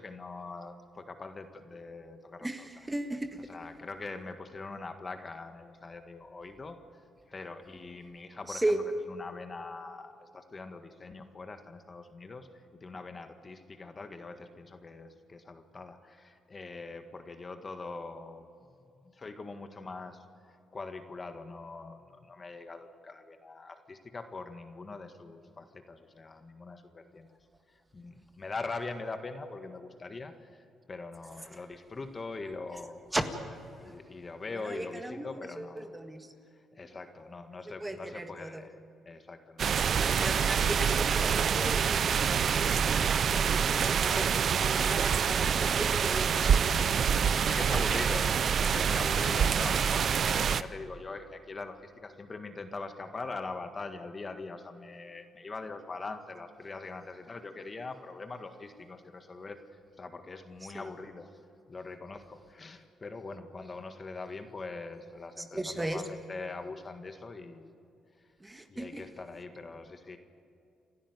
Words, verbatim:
que no fue capaz de, to de tocar la flauta. O sea, creo que me pusieron una placa, o sea, ya digo, oído, cero. Y mi hija, por sí. ejemplo, que tiene una vena, está estudiando diseño fuera, está en Estados Unidos, y tiene una vena artística tal, que yo a veces pienso que es, que es adoptada. Eh, porque yo todo, soy como mucho más cuadriculado, no, no, no me ha llegado nunca la vena artística por ninguno de sus facetas, o sea, ninguna de sus vertientes. Me da rabia y me da pena porque me gustaría, pero no, lo disfruto y lo, y lo veo y lo visito, pero no. Exacto, no, no se, no se puede. Exacto. No. Aquí la logística siempre me intentaba escapar a la batalla, al día a día, o sea, me, me iba de los balances, las pérdidas y ganancias y tal, yo quería problemas logísticos y resolver, o sea, porque es muy sí. aburrido, lo reconozco, pero bueno, cuando a uno se le da bien, pues las empresas eso normalmente es. abusan de eso y, y hay que estar ahí, pero sí, sí.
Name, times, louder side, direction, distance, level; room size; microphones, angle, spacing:
voice 1, 0.0-2.7 3.5-7.0 7.3-18.5 19.1-27.3 27.7-33.0 33.8-35.9 36.5-38.8 39.0-40.2 47.3-59.7 60.0-61.4 61.7-67.8 68.7-70.2, left 3 dB, 30° left, 1.7 m, -42 dB
voice 2, 2.4-3.5 8.5-8.8 33.1-33.2 33.8-33.9 34.5-36.3 37.8-38.6 39.8-47.2 47.8-48.0 60.7-60.9 65.4-66.0 68.4-69.0, right 1 dB, 15° right, 1.7 m, -36 dB
sound 1, 39.6-50.6, right 7 dB, 55° right, 0.7 m, -26 dB
29.5 x 12.5 x 9.7 m
cardioid pair, 90°, 0 cm